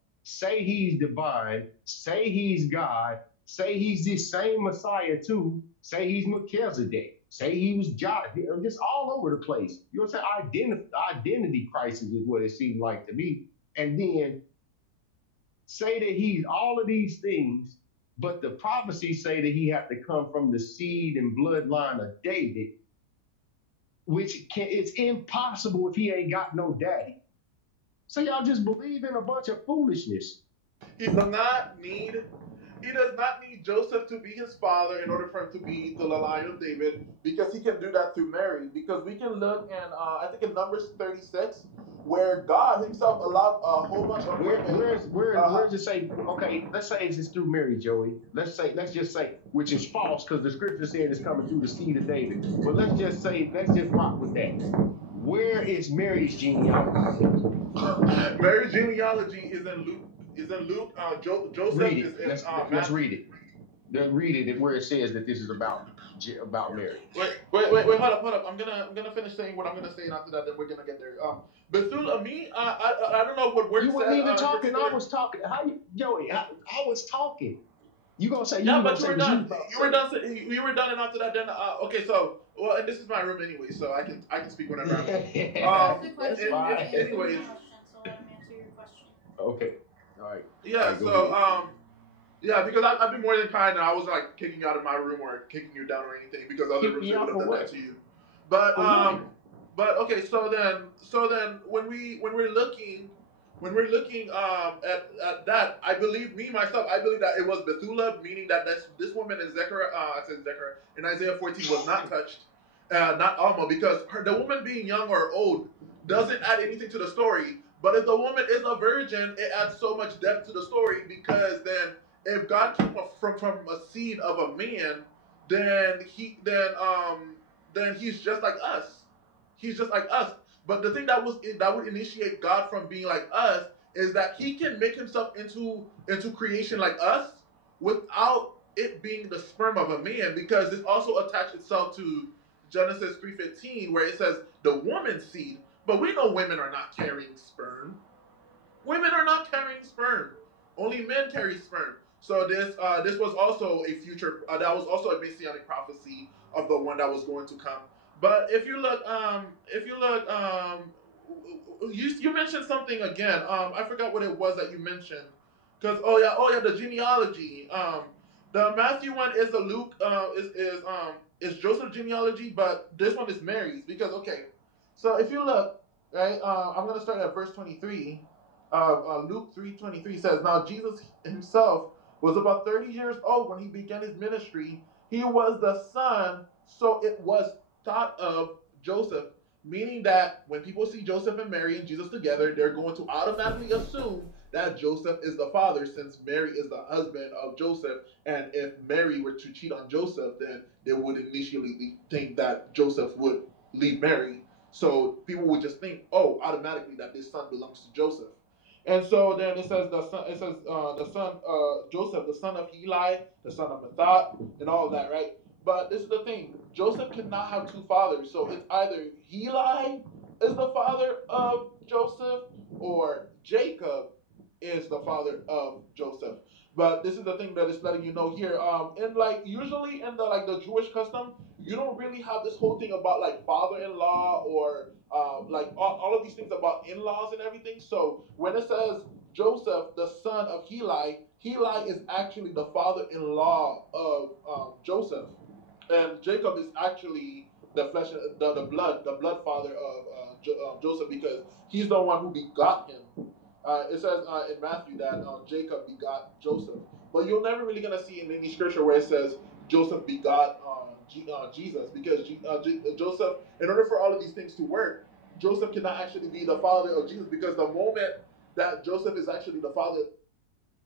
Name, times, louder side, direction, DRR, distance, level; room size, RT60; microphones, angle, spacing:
voice 1, 0.3-3.2 3.5-5.6 5.8-13.4 13.7-14.3 15.7-17.7 18.2-22.7 24.1-27.0 28.1-30.3 44.4-52.3 52.6-54.1 54.3-54.5 55.1-56.9 61.7-63.2 63.9-65.8 66.1-67.0 73.8-77.5 78.2-79.9 84.8-87.2 89.4-89.7 90.2-90.4 90.8-91.3 96.8-97.7 98.8-99.1 111.6-112.1, left 5 dB, 80° left, 5 dB, 1.3 m, -28 dB
voice 2, 31.0-37.1 37.4-45.0 45.3-45.6 46.2-46.7 50.0-50.2 51.1-55.7 56.1-63.1 66.7-66.8 67.1-71.4 71.7-74.5 74.8-74.9 78.6-79.4 79.7-82.3 82.6-85.2 85.6-85.9 86.4-87.5 90.6-91.7 92.4-97.9 98.5-99.3 99.6-103.1 103.6-110.7 111.0-112.2 112.9-115.6 116.0-117.5 117.8-121.9 122.3-125.0 125.5-127.3 127.7-128.9 129.6-130.3 130.7-133.6 133.9-135.8 136.1-137.2 137.8-138.4 138.8-142.2 142.7-144.4 144.6-145.6 145.9-147.9 148.8-150.3 150.8-151.9 152.2-156.2 156.5-157.8 158.2-160.9 161.2-165.3 165.8-168.1 168.5-171.1 171.4-174.4 175.0-175.6 176.1-178.2 178.7-180.9 181.2-181.8 182.2-184.8 185.1-186.4 186.8-187.5 187.9-188.5 188.8-189.2 189.6-194.3 194.5-197.9 198.3-200.6 200.9-203.4 203.7-204.4 204.7-208.3 208.9-213.2 213.4-215.3 215.7-220.0 220.4-224.0 224.6-226.3 226.8-231.3 231.6-234.8 235.1-238.1 238.4-241.1 241.4-245.3 245.9-247.4 247.7-251.4 251.7-253.0 253.6-256.8 257.1-263.3 263.6-264.9 265.3-268.1 268.6-270.0, right 5 dB, 80° right, 3 dB, 1.6 m, -27 dB
voice 3, 85.4-89.1, right 1 dB, 45° right, -2 dB, 1.0 m, -42 dB
sound 1, 193.0-194.6, equal, 45° left, 1.3 m, -40 dB
4.6 x 3.4 x 3.0 m, 0.34 s
omnidirectional pair, 1.9 m